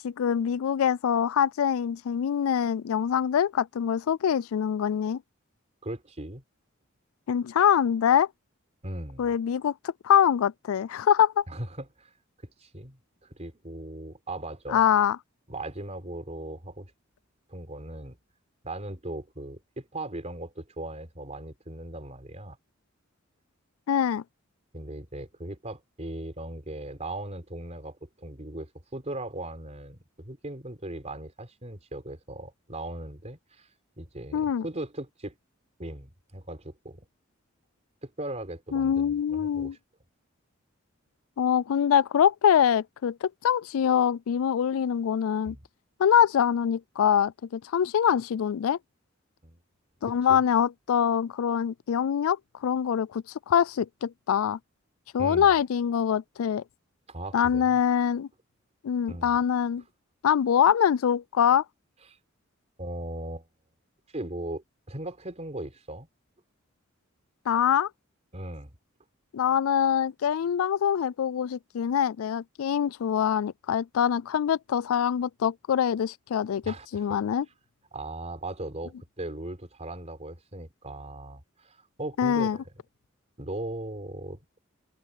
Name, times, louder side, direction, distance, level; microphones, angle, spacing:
voice 1, 0.0-5.2 7.3-8.3 9.2-11.4 14.7-15.2 23.9-24.2 34.3-34.7 38.7-39.8 41.4-45.6 46.0-48.8 50.0-54.6 55.1-56.6 57.3-58.3 58.8-59.8 60.2-61.6 67.5-67.9 69.3-77.5 82.2-82.6, left 8 dB, 85° left, 0.3 m, -24 dB
voice 2, 5.8-6.4 8.8-9.3 11.5-12.1 12.4-14.8 15.5-16.9 17.5-18.2 18.6-22.6 24.7-33.7 34.0-35.4 35.8-37.1 38.0-39.8 45.4-45.6 49.4-49.6 50.3-50.4 55.2-55.5 57.1-57.8 59.1-59.4 62.8-63.5 64.1-66.1 68.3-68.8 76.6-77.1 77.9-82.6 83.4-84.4, right 1 dB, 35° right, 4.2 m, -38 dB
head